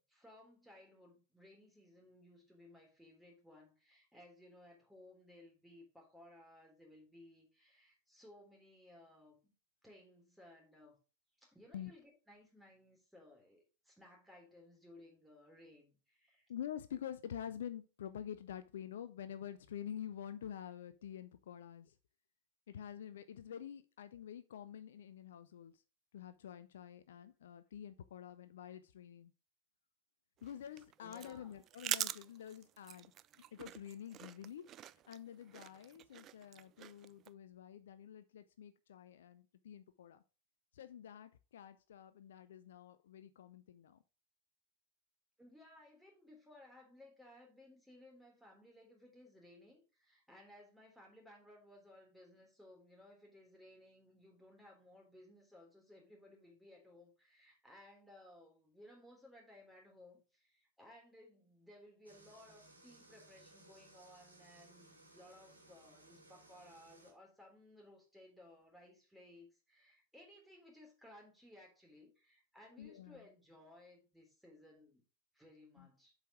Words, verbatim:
from childhood, rainy season used to be my favorite one. As you know, at home there'll be pakoras, there will be so many uh, things, and uh, you know, you'll get nice, nice uh, snack items during uh, rain. Yes, because it has been propagated that way, you know, whenever it's raining, you want to have uh, tea and pakoras. It has been, ve- it is very, I think, very common in Indian households to have chai and chai and uh, tea and pakora when while it's raining. Because there is ad I Yeah. remember when I was little, there was this ad. It was raining heavily, and then the guy says uh, to to his wife that you know let let's make chai and tea and pakora. So I think that catched up, and that is now a very common thing now. Yeah, even before I've like I have been seen in my family, like if it is raining, and as my family background was all business, so you know if it is raining, you don't have more business also, so everybody will be at home, and uh, you know most of the time at home, and uh, there will be a lot of tea preparation going on, and lot of uh, these pakoras or some roasted uh, rice flakes, anything which is crunchy actually, and we used to Yeah. enjoy this season very much.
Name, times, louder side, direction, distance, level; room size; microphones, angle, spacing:
voice 1, 0.0-9.5 9.8-11.0 11.4-16.5 31.0-31.6 45.4-75.0 75.3-76.1, left 1 dB, ahead, 3.4 m, -60 dB
voice 2, 16.5-22.0 22.7-25.8 26.1-29.3 30.4-34.7 35.1-40.2 40.7-44.0 72.8-73.3 75.8-75.9, left 9 dB, 60° left, 0.6 m, -48 dB
sound 1, 30.4-37.3, right 12 dB, 30° right, 0.3 m, -45 dB
sound 2, 62.0-67.1, right 2 dB, 85° right, 2.7 m, -62 dB
7.7 x 5.0 x 4.7 m
figure-of-eight pair, 90°, 0 cm